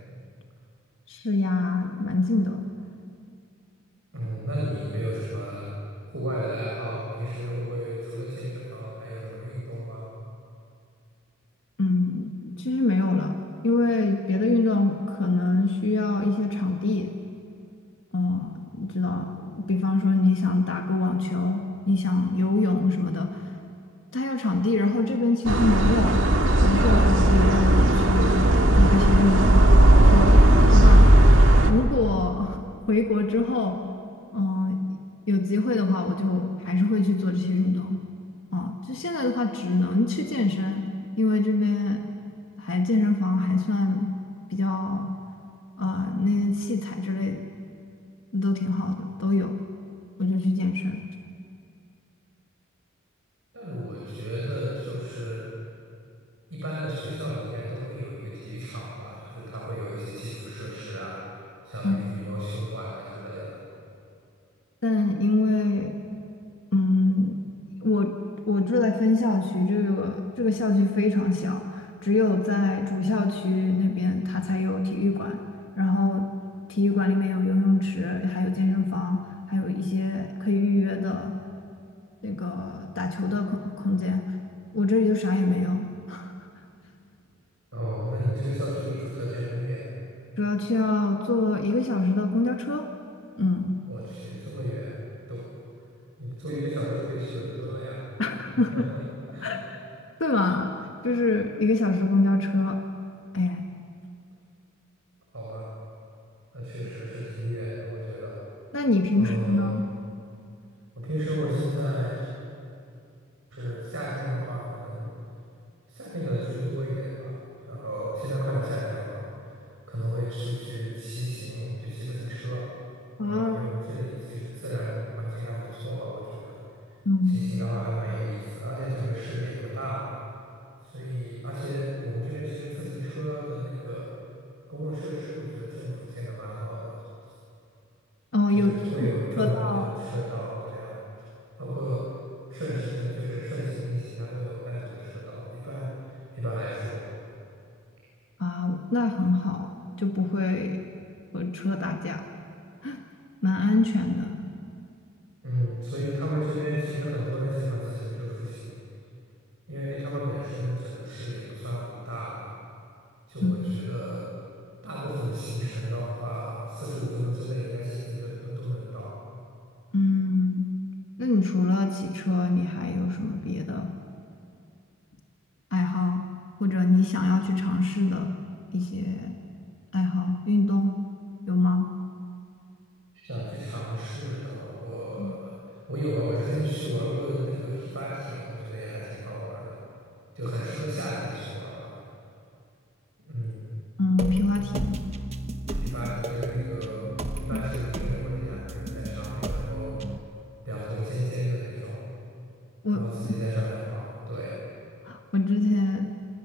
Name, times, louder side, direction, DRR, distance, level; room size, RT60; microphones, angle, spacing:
voice 1, 1.1-2.6 11.8-13.4 13.6-17.1 18.1-23.5 24.1-26.2 26.6-28.5 28.7-29.6 30.1-31.1 31.7-32.6 32.9-33.8 34.3-35.0 35.3-38.0 38.5-40.8 41.2-42.0 42.6-44.1 44.5-45.2 45.8-47.4 48.3-49.6 50.2-51.0 61.8-62.1 64.8-66.0 66.7-67.4 67.8-68.2 68.5-75.4 75.8-76.3 76.7-81.4 82.2-84.4 84.7-86.3 90.4-92.8 93.4-93.8 98.2-98.8 99.4-99.6 100.2-100.7 101.0-102.8 103.3-103.6 108.7-109.8 123.2-123.6 127.0-127.5 138.3-138.8 139.4-139.9 148.4-149.7 150.0-150.8 151.3-152.2 152.8-153.0 153.4-154.4 163.4-163.9 169.9-170.7 171.2-173.9 175.7-176.3 176.6-178.4 178.7-179.3 179.9-180.9 181.5-181.9 185.2-185.4 194.0-195.0 197.5-197.6 202.8-203.1 205.0-206.1, left 2 dB, 75° left, 3 dB, 1.6 m, -24 dB
voice 2, 4.1-5.7 6.1-10.1 53.5-55.4 56.5-61.2 61.6-63.6 87.7-89.9 93.9-95.0 95.3-95.4 96.2-98.3 98.7-99.0 99.3-99.5 105.3-105.7 106.5-108.4 109.1-109.8 110.9-112.3 113.5-115.1 115.9-117.4 117.6-119.2 119.5-119.6 119.9-122.7 123.2-126.5 127.2-130.1 130.8-134.1 134.7-136.9 138.5-141.3 141.6-142.2 142.5-147.0 155.4-158.8 159.7-162.4 163.3-164.3 164.8-169.1 183.1-189.8 190.3-192.0 193.3-193.6 195.7-197.1 197.4-200.0 200.6-202.0 202.9-204.5, equal, 90° right, -4 dB, 7.0 m, -32 dB
sound 1, 25.4-31.7, right 1 dB, 70° right, 2.1 m, -16 dB
sound 2, 194.2-200.2, right 1 dB, 35° right, 1.0 m, -33 dB
27.5 x 27.5 x 7.2 m, 2.5 s
head